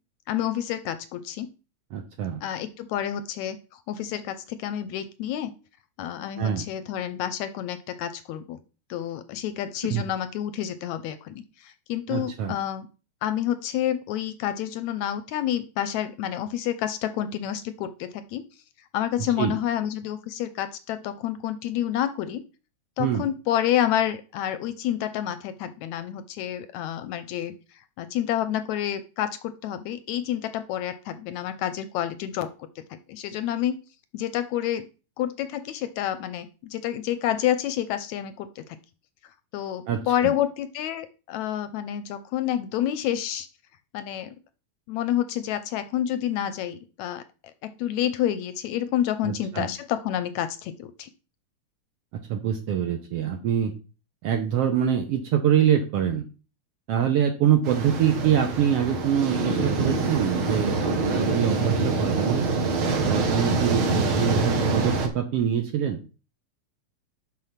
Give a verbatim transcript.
আমি অফিসের কাজ করছি। আচ্ছা। আ একটু পরে হচ্ছে অফিসের কাছ থেকে আমি ব্রেক নিয়ে আ আমি হ্যাঁ। হচ্ছে ধরেন বাসার কোনো একটা কাজ করব। তো সেই কাজ সেজন্য আমাকে উঠে যেতে হবে এখনই। কিন্তু আচ্ছা। আ আমি হচ্ছে ওই কাজের জন্য না উঠে আমি বাসার মানে অফিসের কাজটা কন্টিনিউয়াসলি করতে থাকি। আমার কাছে জি। মনে হয় আমি যদি অফিসের কাজটা তখন কন্টিনিউ না করি, হুম। তখন পরে আমার আর ওই চিন্তাটা মাথায় থাকবে না। আমি হচ্ছে আ আমার যে আ চিন্তাভাবনা করে কাজ করতে হবে, এই চিন্তাটা পরে আর থাকবে না। আমার কাজের কোয়ালিটি ড্রপ করতে থাকবে। সেজন্য আমি যেটা করে করতে থাকি সেটা মানে যেটা যে কাজে আছি সেই কাজটাই আমি করতে থাকি। তো আচ্ছা। পরবর্তীতে আ মানে যখন একদমই শেষ মানে মনে হচ্ছে যে আচ্ছা এখন যদি না যাই বা এ একটু লেট হয়ে গিয়েছে এরকম যখন চিন্তা আচ্ছা। আসে তখন আমি কাজ থেকে উঠি। আচ্ছা, বুঝতে পেরেছি। আপনি এক ধর মানে ইচ্ছা করেই লেট করেন। তাহলে কোনো পদ্ধতি কি আপনি আগে কোনো চেষ্টা করেছেন যে এই অভ্যাসটা করানোর? বা কোনো কি কোনো ধরনের পদক্ষেপ আপনি নিয়েছিলেন?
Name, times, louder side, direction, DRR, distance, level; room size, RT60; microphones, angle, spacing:
voice 1, 0.3-1.5 2.4-5.5 6.0-8.6 8.9-12.9 13.2-18.5 18.9-22.4 23.0-33.8 34.1-34.8 35.2-38.8 39.5-43.5 43.9-44.3 44.9-51.1, left 11 dB, 75° left, 12 dB, 1.8 m, -29 dB
voice 2, 1.9-2.4 6.4-6.6 9.8-10.1 12.1-12.5 19.2-19.5 23.0-23.2 39.9-40.3 49.2-49.7 52.1-53.7 54.2-56.2 56.9-62.5 63.0-66.0, right 9 dB, 70° right, 5 dB, 1.5 m, -25 dB
sound 1, 57.6-65.1, right 3 dB, 50° right, 1.8 m, -25 dB
6.8 x 6.0 x 5.7 m, 0.34 s
omnidirectional pair, 3.6 m